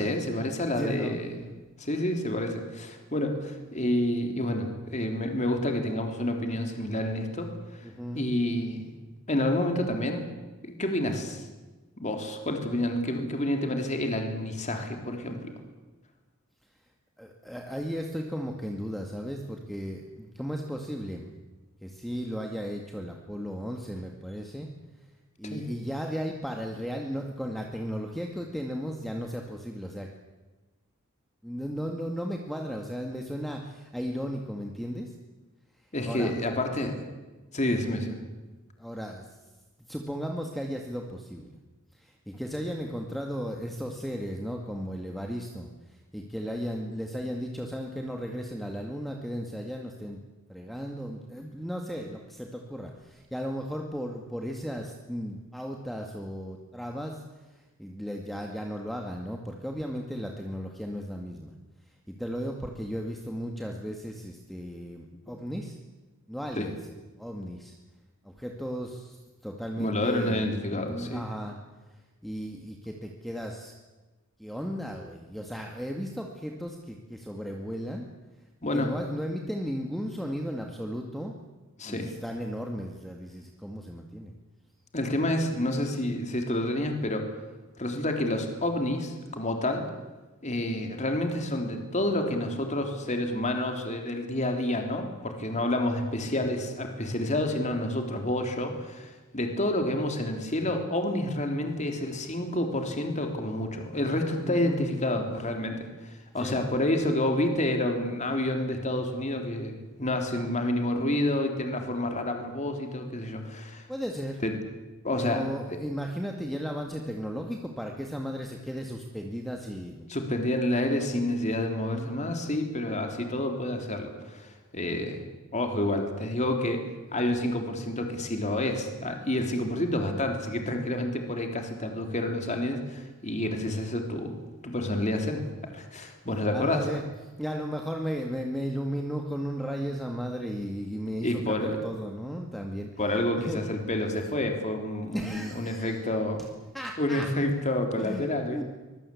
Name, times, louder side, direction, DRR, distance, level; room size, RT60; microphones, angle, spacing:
voice 1, 0.0-1.5 1.8-7.9 8.1-8.9 9.3-10.3 10.6-11.4 12.0-15.5 25.5-25.7 35.9-37.0 37.5-38.2 66.6-66.7 69.8-71.2 78.6-78.9 81.8-82.1 84.9-87.3 87.8-89.9 90.4-113.9 114.4-114.5 115.0-115.4 120.1-125.2 125.5-126.8 127.1-134.4 134.6-136.9 141.2-141.8 143.0-146.5 147.0-148.6, left 1 dB, 35° left, 4 dB, 3.5 m, -29 dB
voice 2, 0.7-1.2 7.8-8.3 17.2-21.3 21.8-24.7 25.4-30.1 31.4-35.1 36.0-36.3 38.8-39.3 39.9-41.6 41.9-50.2 50.5-57.2 57.5-61.5 62.1-65.8 66.3-66.8 67.2-67.7 68.2-71.6 72.2-73.7 74.4-78.1 78.7-81.4 81.8-84.3 104.4-104.9 106.4-106.7 113.9-114.4 115.2-120.1 121.8-122.1 136.5-137.0 137.4-143.0 143.4-143.7 145.1-146.1 146.7-147.3 148.0-148.6, equal, ahead, 1 dB, 2.1 m, -35 dB
24.0 x 21.5 x 8.6 m, 1.2 s
head